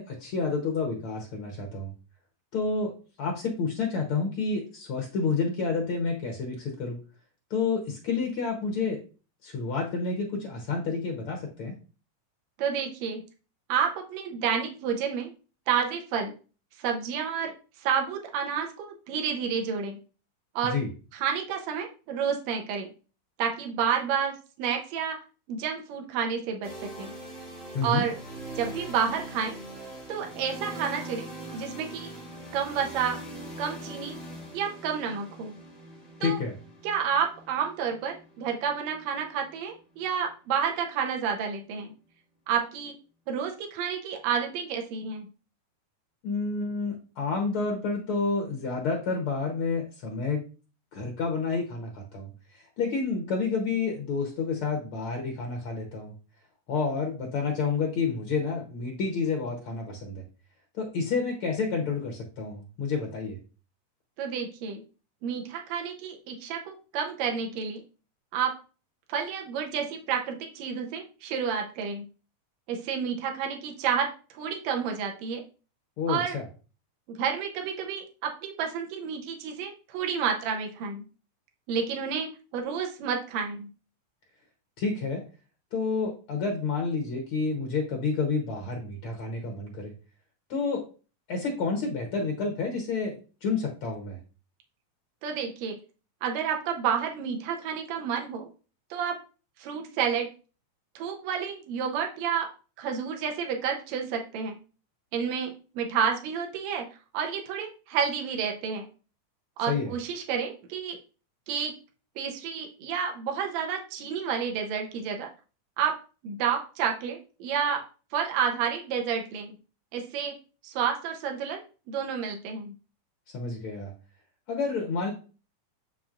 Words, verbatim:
अच्छी आदतों का विकास करना चाहता हूँ। तो आपसे पूछना चाहता हूँ कि स्वस्थ भोजन की आदतें मैं कैसे विकसित करूँ? तो इसके लिए क्या आप मुझे शुरुआत करने के कुछ आसान तरीके बता सकते हैं? तो देखिए, आप अपने दैनिक भोजन में ताजे फल, सब्जियां और साबुत अनाज को धीरे धीरे जोड़ें और जी। खाने का समय रोज तय करें ताकि बार बार स्नैक्स या जंक फूड खाने से बच सकें। हुँ, हुँ। और जब भी बाहर खाएं तो ऐसा खाना चुनें जिसमें कि कम वसा, कम चीनी या कम नमक हो। तो ठीक है। क्या आप आम तौर पर घर का बना खाना खाते हैं या बाहर का खाना ज्यादा लेते हैं? आपकी रोज की खाने की आदतें कैसी हैं? उम, आम तौर पर तो ज़्यादातर बार मैं समय घर का बना ही खाना खाता हूँ। लेकिन कभी-कभी दोस्तों के साथ बाहर भी खाना खा लेता हूँ। और बताना चाहूँगा कि मुझे ना मीठी चीज़ें बहुत खाना पसंद है। तो इसे मैं कैसे कंट्रोल कर सकता हूँ? मुझे बताइए। तो देखिए, मीठा खाने की इच्छा को कम करने के लिए आप फल या गुड़ जैसी प्राकृतिक चीजों से शुरुआत करें। इससे मीठा खाने की चाहत थोड़ी कम हो जाती है। ओह! और अच्छा। घर में कभी-कभी अपनी पसंद की मीठी चीजें थोड़ी मात्रा में खाएं, लेकिन उन्हें रोज मत खाएं। ठीक है। तो अगर मान लीजिए कि मुझे कभी-कभी बाहर मीठा खाने का मन करे, तो ऐसे कौन से बेहतर विकल्प हैं जिसे चुन सकता हूँ मैं? तो देखिए, अगर आपका बाहर मीठा खाने का मन हो, तो आप फ्रूट सैलेड, थोक वाले योगर्ट या खजूर जैसे विकल्प चुन सकते हैं। इनमें मिठास भी होती है और ये थोड़े हेल्दी भी रहते हैं। और सही है। कोशिश करें कि केक, पेस्ट्री या बहुत ज्यादा चीनी वाले डेजर्ट की जगह आप डार्क चॉकलेट या फल आधारित डेजर्ट लें। इससे स्वास्थ्य और संतुलन दोनों मिलते हैं। समझ गया। अगर मान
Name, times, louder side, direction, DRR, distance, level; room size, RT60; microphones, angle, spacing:
voice 1, 0.0-1.9 2.5-2.9 3.2-7.0 7.5-9.0 9.4-11.8 20.6-20.9 27.7-28.0 36.2-36.5 46.2-50.4 50.9-56.1 56.7-60.2 60.8-63.4 76.0-76.4 84.8-85.2 85.7-89.9 90.5-90.9 91.3-94.2 109.7-109.9 123.3-123.9 124.5-125.1, left 4 dB, 70° left, 2 dB, 1.2 m, -29 dB
voice 2, 12.6-13.2 13.7-15.3 15.7-16.3 16.8-17.5 17.8-20.0 20.6-20.8 21.1-22.9 23.4-25.2 25.5-27.1 27.8-28.2 28.5-29.6 30.1-31.3 31.5-32.1 32.5-33.2 33.6-34.2 34.5-35.6 36.2-36.4 36.8-41.9 42.5-43.0 43.3-45.3 64.2-64.8 65.2-67.8 68.3-68.6 69.1-72.1 72.7-75.4 76.1-76.4 77.1-81.0 81.7-83.7 95.2-95.8 96.2-98.5 98.9-99.2 99.6-100.3 101.0-102.5 102.8-104.6 105.1-106.9 107.1-108.9 109.6-111.0 111.5-111.8 112.2-115.3 115.8-115.9 116.2-117.8 118.1-119.5 119.9-120.4 120.6-121.6 121.9-122.7, right 7 dB, 70° right, 2 dB, 2.0 m, -30 dB
sound 1, 26.6-40.5, right 1 dB, 35° left, 0.6 m, -42 dB
7.1 x 5.9 x 2.5 m, 0.35 s
omnidirectional pair, 3.7 m